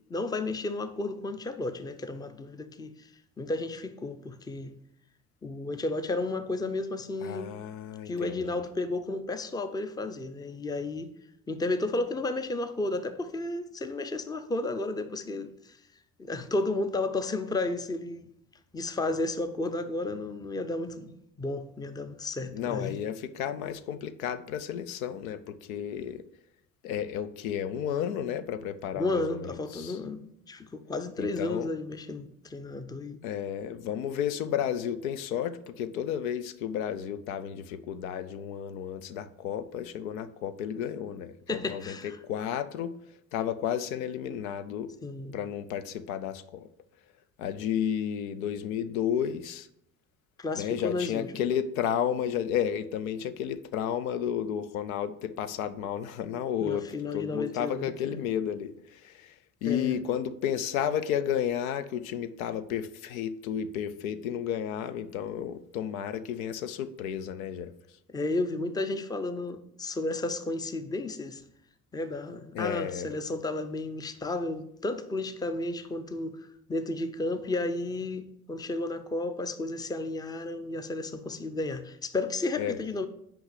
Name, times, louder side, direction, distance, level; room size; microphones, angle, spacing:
voice 1, 0.1-3.1 3.4-4.7 5.4-7.5 8.1-11.1 11.5-15.8 16.2-18.3 18.7-23.0 28.9-33.2 41.5-42.2 45.0-45.3 50.4-51.3 56.6-58.2 59.6-60.0 68.1-71.4 71.9-83.1, left 2 dB, 10° left, 0.6 m, -33 dB
voice 2, 7.2-8.5 22.4-26.2 26.8-30.0 31.2-31.7 33.2-42.9 43.3-44.9 45.3-46.7 47.4-49.7 50.6-59.3 59.6-67.7 72.5-73.2 82.6-82.8, left 9 dB, 70° left, 0.6 m, -32 dB
5.9 x 5.0 x 6.7 m
figure-of-eight pair, 55°, 44 cm